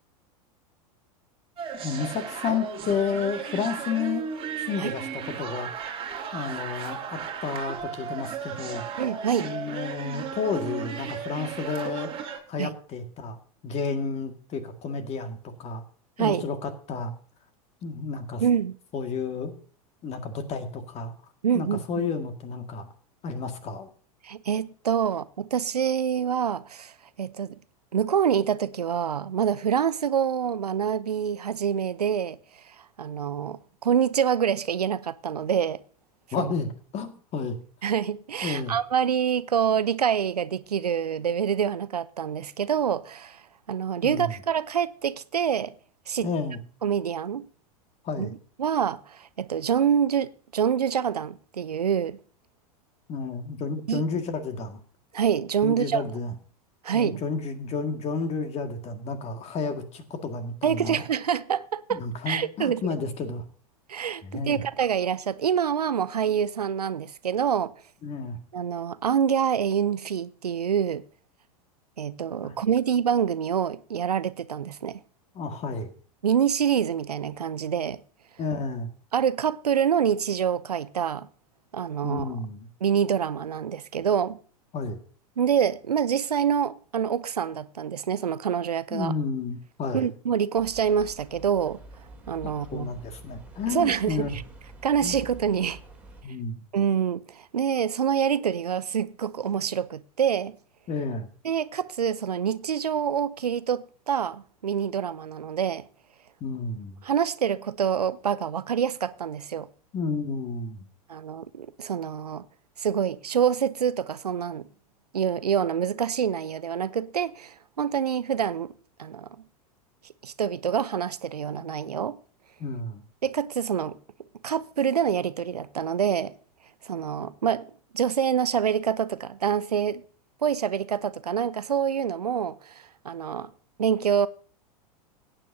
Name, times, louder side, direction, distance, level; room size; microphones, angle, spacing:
sound 1, 1.6-12.4, right 7 dB, 30° right, 2.2 m, -35 dB
voice 1, 1.8-4.3 4.7-5.7 6.3-8.9 9.4-13.4 13.6-15.8 16.2-17.1 17.8-18.4 18.9-19.5 20.0-21.1 21.5-22.9 23.2-23.9 36.3-37.6 38.4-38.8 44.0-44.4 46.2-46.6 48.0-48.3 53.1-54.8 55.6-56.3 56.9-61.0 61.9-63.4 64.2-64.6 68.0-68.4 72.4-72.5 75.4-75.9 78.4-78.9 82.0-82.7 84.7-85.0 88.9-90.1 92.4-94.4 95.0-95.2 96.2-96.6 100.9-101.3 106.4-107.0 109.9-110.8 122.6-123.0, left 4 dB, 35° left, 1.9 m, -31 dB
voice 2, 9.0-9.5 12.6-12.7 16.2-16.4 18.4-18.8 21.4-22.1 24.2-27.6 27.9-32.4 33.0-35.8 37.8-43.4 43.7-45.7 46.1-46.3 46.8-47.5 48.2-48.3 48.6-52.2 53.9-54.0 55.1-56.0 56.8-57.2 60.6-62.0 62.3-63.0 63.9-67.7 68.5-71.0 72.0-75.0 76.2-78.0 79.1-81.3 81.7-82.3 82.8-84.4 85.4-89.1 89.9-91.8 92.3-92.9 93.7-94.4 94.8-95.8 96.7-100.6 101.4-105.9 107.1-109.7 111.1-112.4 112.8-114.7 115.1-118.7 119.0-119.3 120.2-122.2 123.2-124.0 124.4-126.3 126.8-127.7 127.9-130.0 130.4-133.5 133.8-134.3, right 8 dB, 90° right, 0.5 m, -26 dB
sound 2, 90.6-96.2, right 2 dB, 5° right, 3.1 m, -47 dB
17.5 x 9.0 x 2.7 m
hypercardioid pair, 95°, 19 cm